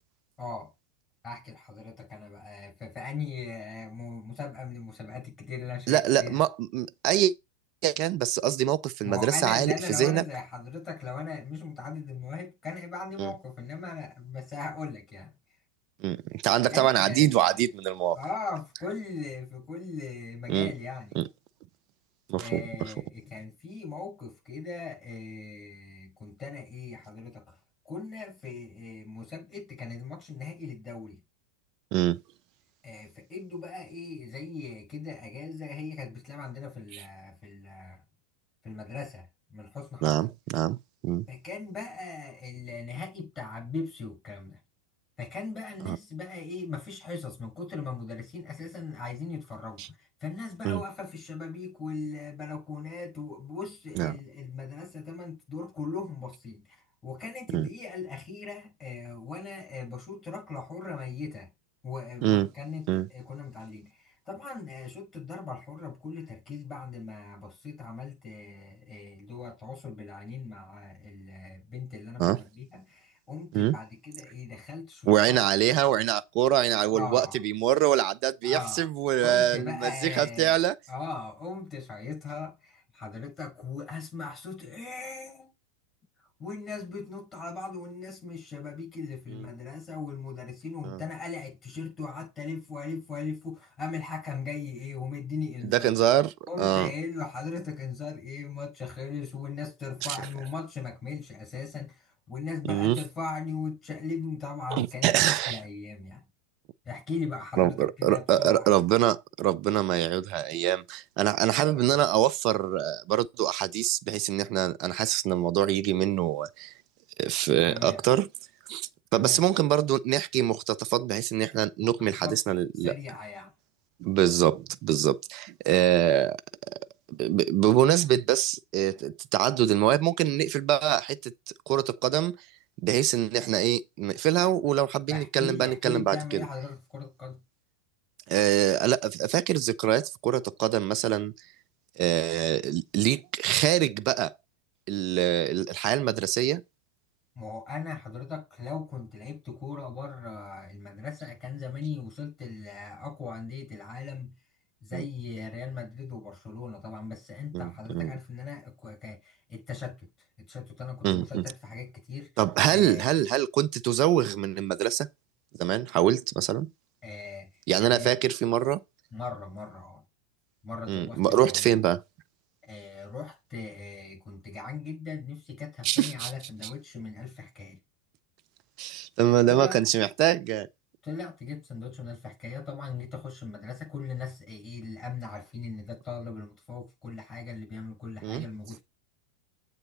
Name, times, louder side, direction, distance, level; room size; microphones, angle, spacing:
voice 1, 0.4-0.7 1.2-6.4 9.0-15.4 16.7-17.6 18.1-21.2 22.4-27.5 27.8-31.2 32.8-38.0 38.6-40.2 41.3-44.6 45.2-50.0 50.2-61.5 61.8-75.4 76.9-77.4 78.4-78.9 79.2-80.6 80.9-85.5 86.4-95.9 96.5-106.3 106.8-108.7 111.8-111.9 117.7-118.0 119.1-119.4 121.8-122.4 122.8-123.5 135.1-137.4 147.4-154.3 154.8-160.1 160.5-162.3 162.7-163.2 167.0-167.5 167.8-168.1 169.1-170.0 170.6-171.8 172.7-177.8 179.3-179.8 181.0-188.8, left 5 dB, 20° left, 4.8 m, -39 dB
voice 2, 5.9-7.3 7.8-10.2 13.2-13.3 16.0-18.2 20.5-20.7 21.1-21.3 22.3-22.9 31.9-32.2 36.9-37.0 40.0-40.8 41.0-41.2 45.9-46.0 49.8-49.9 50.6-50.8 54.0-54.2 57.5-57.7 62.2-62.5 62.9-63.1 72.2-72.4 73.5-73.8 75.1-80.7 89.3-89.5 90.8-91.0 95.6-96.9 100.1-100.2 102.6-103.0 104.7-105.6 107.6-116.7 117.2-118.3 118.7-123.0 124.0-126.4 126.7-126.8 127.1-131.3 131.7-132.4 132.8-136.4 138.3-141.3 142.0-144.3 144.9-146.6 154.9-155.0 157.5-158.1 161.0-161.4 162.4-165.1 165.6-166.7 167.7-168.8 170.9-172.0 175.8-176.3 178.8-180.7 188.2-188.5, right 13 dB, 40° right, 0.4 m, -25 dB
7.9 x 3.9 x 5.1 m
figure-of-eight pair, 90°, 0 cm